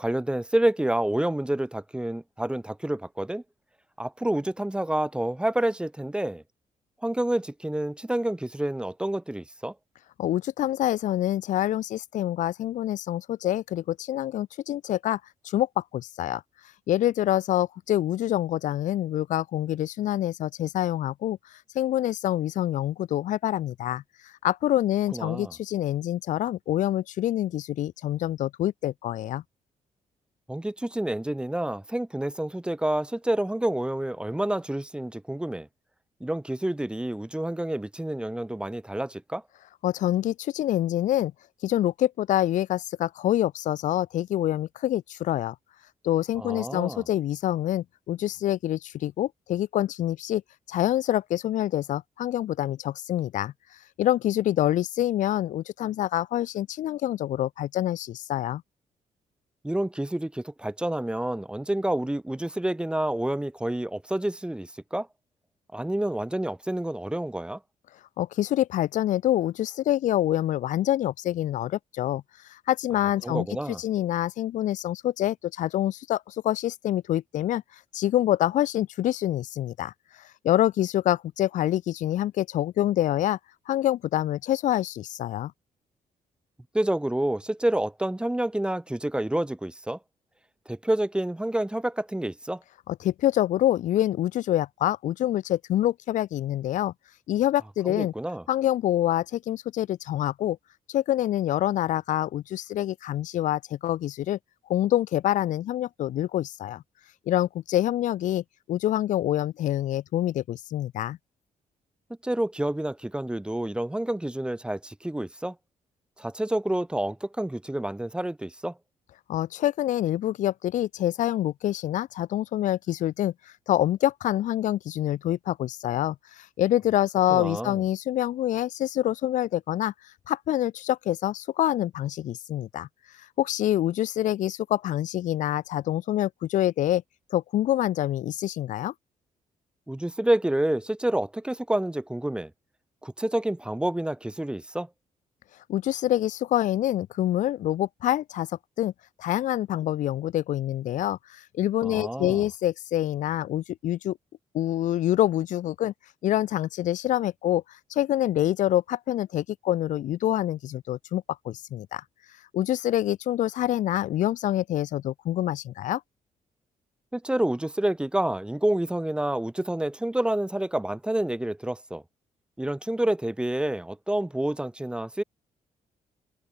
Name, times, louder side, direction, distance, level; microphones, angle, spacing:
voice 1, 0.0-3.4 4.0-6.4 7.0-9.7 25.1-25.5 30.5-35.7 36.2-39.4 46.4-47.0 59.6-65.1 65.7-67.6 73.2-73.8 86.7-90.0 90.7-92.6 97.8-98.4 112.2-115.5 116.2-118.7 127.3-127.8 139.9-142.5 143.0-144.9 151.8-152.4 167.1-172.0 172.6-175.2, right 1 dB, 5° right, 1.7 m, -28 dB
voice 2, 10.2-15.2 15.4-16.4 16.9-29.4 39.8-41.3 41.6-45.6 46.0-50.4 50.7-53.5 54.0-58.6 68.2-72.2 72.5-73.5 73.8-77.6 77.9-79.9 80.2-83.4 83.7-85.5 92.9-96.9 97.3-98.1 98.5-100.6 100.9-104.4 104.7-106.8 107.3-108.4 108.7-111.2 119.3-123.3 123.7-129.9 130.3-132.9 133.4-137.0 137.3-138.9 145.7-148.9 149.2-154.2 154.5-155.9 156.2-157.6 157.9-162.0 162.5-166.0, left 13 dB, 70° left, 0.5 m, -26 dB
cardioid pair, 115°, 14 cm